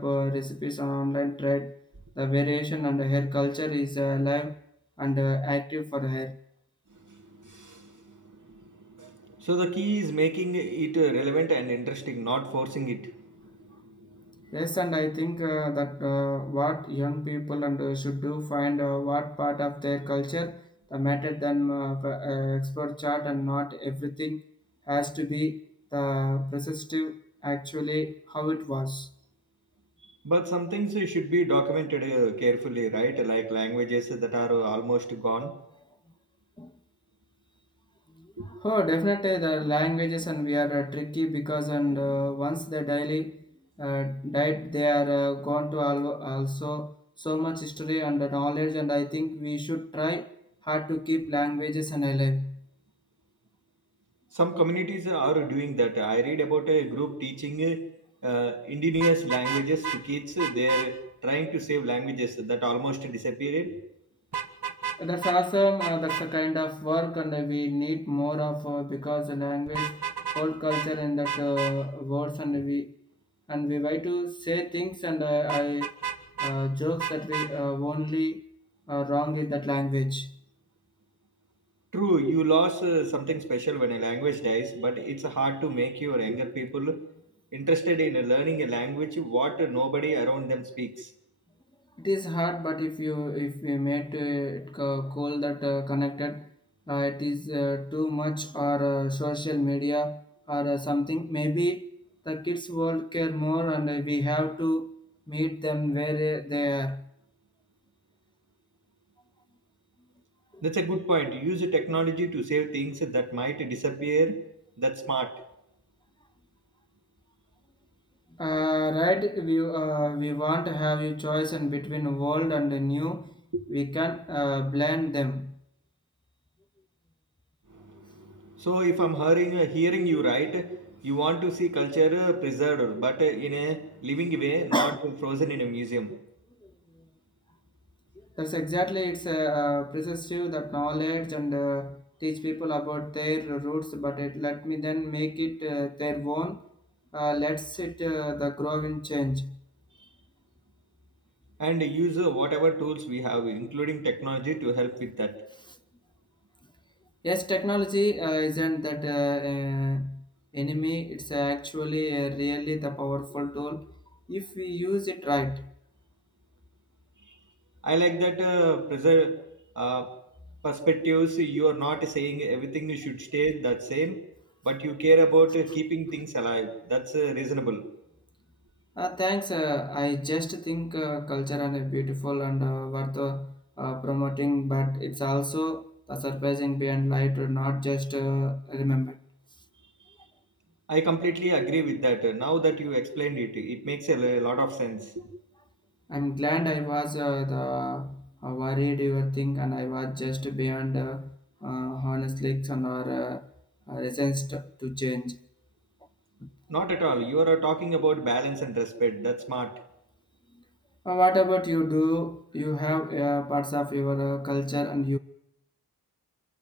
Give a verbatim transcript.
uh, recipes on online trade. The variation and hair culture is uh, alive and uh, active for hair. So the key is making it uh, relevant and interesting, not forcing it. Yes, and I think uh, that uh, what young people and uh, should do find uh, what part of their culture the matter than uh, p- uh, expert chart and not everything has to be the persistive actually how it was. But some things uh, should be documented uh, carefully, right? Like languages that are uh, almost gone. Oh, definitely the languages and we are uh, tricky because and uh, once the daily uh, diet they are uh, gone to al- also so much history and knowledge and I think we should try hard to keep languages and alive. Some communities are doing that. I read about a group teaching uh, indigenous languages to kids. They're trying to save languages that almost disappeared. That's awesome. Uh, that's the kind of work, and uh, we need more of uh, because the language, whole culture, and that uh, words, and we and we try to say things and uh, I uh, jokes that we uh, only uh, wrong in that language. True, you lost uh, something special when a language dies, but it's hard to make your younger people interested in learning a language what nobody around them speaks. It is hard, but if you if we made uh, it co- cool that uh, connected, uh, it is uh, too much or uh, social media or uh, something. Maybe the kids will care more, and uh, we have to meet them where they are. That's a good point. Use technology to save things that might disappear. That's smart. Uh, right, we uh, we want to have a choice and between old and new. We can uh, blend them. So, if I'm hearing, hearing you right, you want to see culture preserved, but in a living way, not frozen in a museum. That's exactly it's a uh, perspective that knowledge and uh, teach people about their roots, but it let me then make it uh, their own. Uh, let's it uh, the growing change. And use whatever tools we have, including technology, to help with that. Yes, technology uh, isn't that uh, uh, enemy. It's actually uh, really the powerful tool if we use it right. I like that uh, preser- uh, perspectives. You are not saying everything should stay the same, but you care about uh, keeping things alive. That's uh, reasonable. Uh, thanks. Uh, I just think uh, culture and beautiful and uh, worth uh, uh, promoting, but it's also the surprising beyond light, not just uh, remember. I completely agree with that. Now that you explained it, it makes a l- lot of sense. I'm glad I was uh, the uh, worried your thing, and I was just beyond uh, uh, honestly and or uh, uh, resistant to change. Not at all. You are talking about balance and respect. That's smart. Uh, what about you? Do you have uh, parts of your uh, culture and you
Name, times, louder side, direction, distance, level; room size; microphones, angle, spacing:
voice 1, 0.0-1.7 2.2-4.6 5.0-6.4 14.5-20.6 20.9-24.4 24.9-25.6 25.9-29.1 36.6-36.7 38.2-43.4 43.8-50.3 50.6-52.6 65.0-70.0 70.3-72.9 73.5-76.0 76.4-78.4 78.9-80.4 92.0-96.5 96.9-101.9 102.2-104.9 105.3-107.1 110.5-110.6 118.4-123.3 123.7-125.5 134.7-135.0 136.6-136.7 138.4-146.6 147.1-149.6 157.2-160.2 160.5-163.9 164.3-165.7 179.0-189.2 196.1-201.3 201.6-203.5 203.9-205.4 206.4-206.5 211.0-215.2, left 1 dB, 10° left, 0.9 m, -28 dB
voice 2, 7.4-7.9 8.5-8.6 8.9-13.1 14.0-14.1 30.2-35.5 38.4-38.5 54.3-57.8 58.2-60.9 61.2-63.8 81.9-87.0 87.5-91.1 110.6-114.4 114.8-115.3 123.5-123.6 127.7-128.1 128.4-136.2 151.6-155.4 167.8-169.3 169.8-170.1 170.6-174.2 174.6-177.8 190.9-195.1 206.7-209.7, right 3 dB, 50° right, 2.6 m, -26 dB
Vehicle horn car horn honking, 58.9-60.0 60.4-60.9 64.3-65.0 65.2-65.4 65.8-66.2 69.7-70.4 70.7-70.9 71.2-71.7 75.5-76.5 77.0-77.5, right 7 dB, 85° right, 1.8 m, -31 dB
25.5 x 15.5 x 9.4 m
wide cardioid pair, 60°, 39 cm